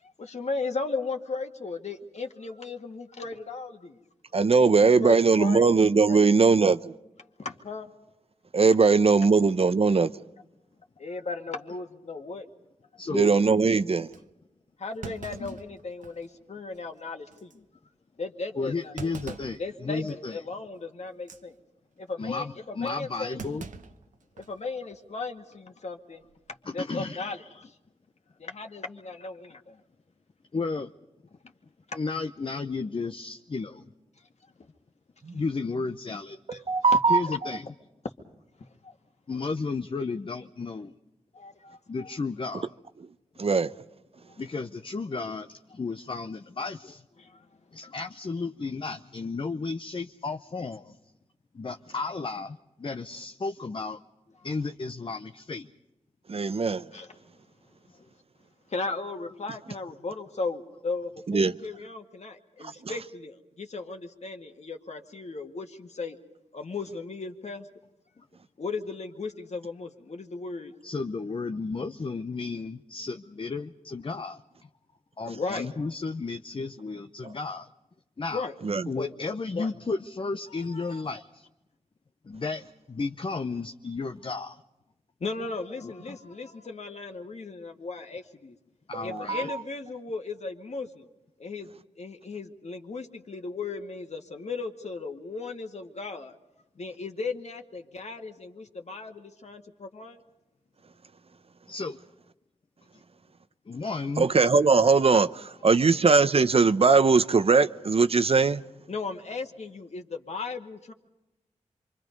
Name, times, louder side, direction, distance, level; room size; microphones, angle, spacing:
voice 1, 0.0-4.0 4.8-5.7 6.0-6.5 7.4-7.9 11.0-12.5 14.8-17.7 18.2-21.6 22.0-23.6 24.4-26.2 26.7-27.8 28.4-29.8 31.9-32.0 34.2-34.3 36.5-36.6 37.2-37.3 38.6-38.9 41.3-42.1 47.2-48.0 56.9-57.2 58.7-66.2 66.5-67.7 68.6-70.7 75.3-75.7 78.3-78.5 79.0-79.1 79.5-79.7 80.5-81.2 85.2-88.6 89.0-91.1 91.4-91.7 92.0-96.4 96.8-100.2 108.9-110.9, left 3 dB, 60° left, 2.1 m, -36 dB
voice 2, 4.3-6.9 8.5-10.1 13.1-14.1 35.2-35.4 36.5-37.2 43.4-43.7 56.3-56.9 61.3-61.5 62.6-62.9 78.6-78.8 88.9-89.6 104.2-108.6, right 4 dB, 50° right, 0.8 m, -21 dB
voice 3, 13.0-13.3 15.4-15.5 18.6-20.4 22.2-23.6 26.7-27.2 30.5-30.9 31.9-33.9 35.3-36.4 37.1-37.6 39.3-40.9 41.9-42.7 44.4-47.0 47.7-51.0 51.5-54.0 54.4-55.7 70.8-74.7 75.2-77.7 78.2-78.4 78.9-81.5 82.2-84.6 85.8-86.2 88.9-89.5 101.7-102.0 103.7-104.3, left 4 dB, 45° left, 0.8 m, -33 dB
Thump thud, 14.1-14.2 15.0-16.3 16.7-16.8 17.3-17.5 19.0-19.6 20.1-20.3 21.1-21.4 23.4-24.6 24.9-25.0 26.1-26.5, right 5 dB, 90° right, 1.0 m, -43 dB
27.5 x 24.5 x 5.4 m
wide cardioid pair, 70°, 13 cm